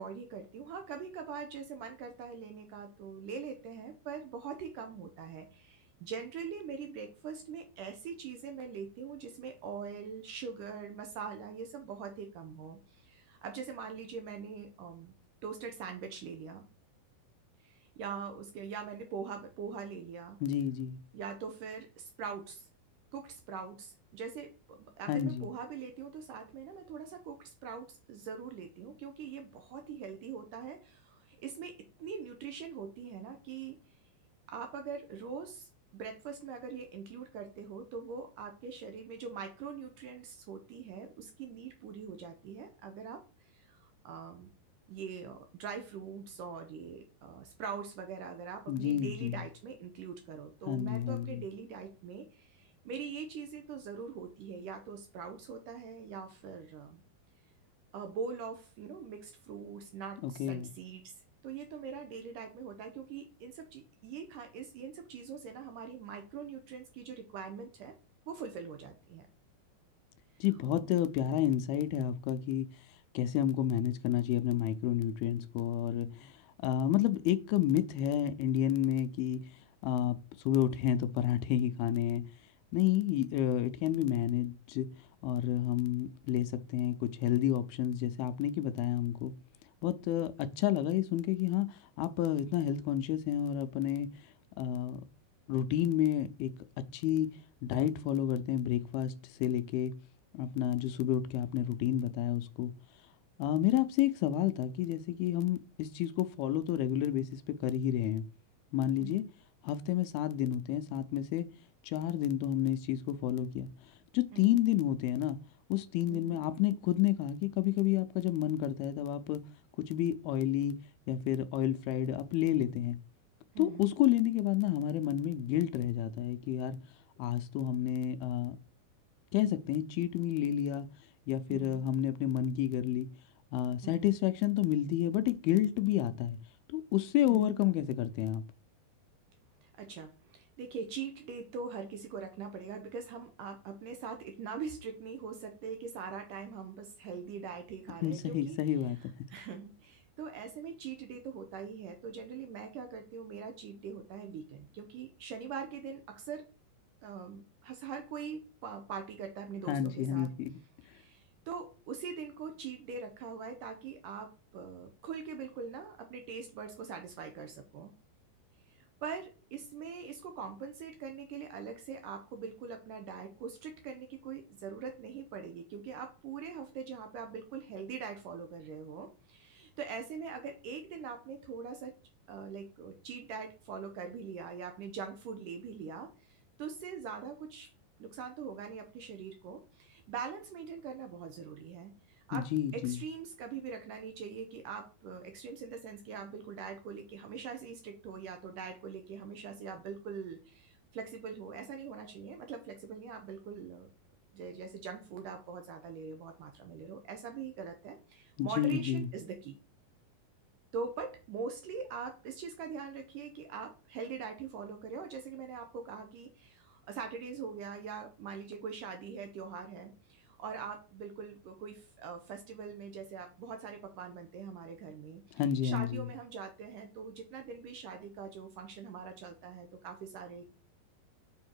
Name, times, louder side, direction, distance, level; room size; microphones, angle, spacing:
voice 1, 0.0-15.1 15.4-16.6 17.6-20.4 21.1-22.7 23.1-33.8 34.5-43.2 43.5-44.5 44.9-57.0 57.9-61.1 61.4-67.9 68.3-69.3 109.0-109.2 114.3-114.6 116.1-116.4 123.5-123.9 131.5-131.8 133.8-134.1 137.3-137.5 139.6-148.6 149.3-156.5 157.0-160.3 160.9-167.9 168.7-182.0 182.3-187.7 188.0-203.9 204.3-209.6 210.7-230.4, right 6 dB, 70° right, 2.1 m, -43 dB
voice 2, 20.4-21.0 25.1-25.5 48.7-49.4 50.7-51.4 60.2-60.7 70.4-72.7 73.1-76.3 76.6-79.4 79.8-80.2 80.5-82.2 82.7-84.9 85.2-89.3 89.8-94.1 94.6-95.0 95.5-96.5 96.9-97.3 97.6-99.1 99.4-99.9 100.3-102.7 103.4-108.2 108.7-109.3 109.6-111.5 111.8-113.7 114.1-115.4 115.7-119.4 119.8-120.8 121.1-123.0 123.6-126.8 127.2-128.6 129.3-130.9 131.3-133.1 133.5-136.4 136.7-138.4 148.0-149.0 159.7-160.5 192.3-193.0 208.4-209.1 225.4-226.1, left 11 dB, 80° left, 2.5 m, -30 dB
7.1 x 5.7 x 4.5 m
omnidirectional pair, 4.5 m